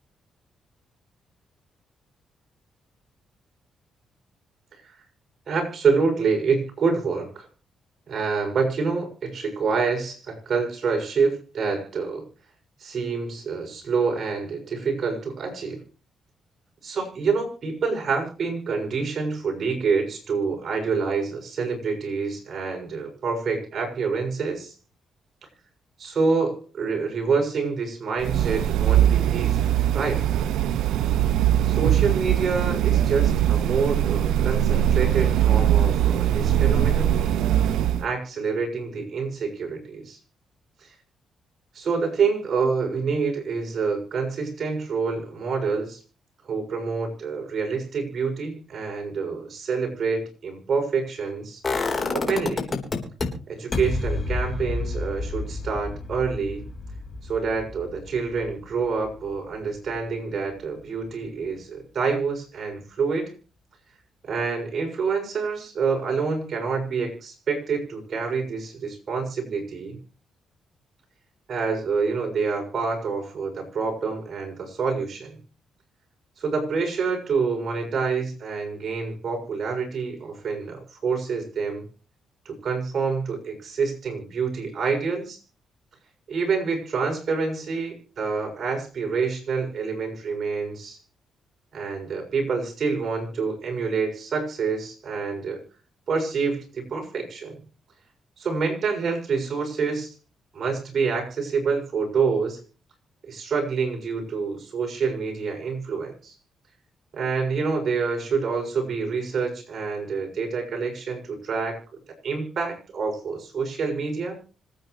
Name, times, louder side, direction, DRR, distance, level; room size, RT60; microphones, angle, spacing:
voice 1, 5.5-7.5 8.1-12.3 12.8-15.8 16.8-24.7 26.0-29.7 29.9-30.2 31.6-37.2 38.0-40.2 40.8-40.9 41.7-46.0 46.4-51.6 52.1-52.7 53.5-56.6 57.2-63.3 64.2-70.0 71.5-75.4 76.4-81.8 82.4-85.4 86.3-91.0 91.7-95.6 96.1-97.6 98.4-100.1 100.5-102.6 103.3-106.3 107.1-111.8 112.2-114.4, right 5 dB, 55° right, 1 dB, 6.6 m, -27 dB
sound 1, 28.2-38.0, right 11 dB, 85° right, 0.6 m, -21 dB
sound 2, 51.6-53.3 53.7-59.6 59.9-60.0, left 3 dB, 35° left, 3.8 m, -29 dB
26.0 x 9.0 x 3.2 m, 0.36 s
cardioid pair, 75°, 0 cm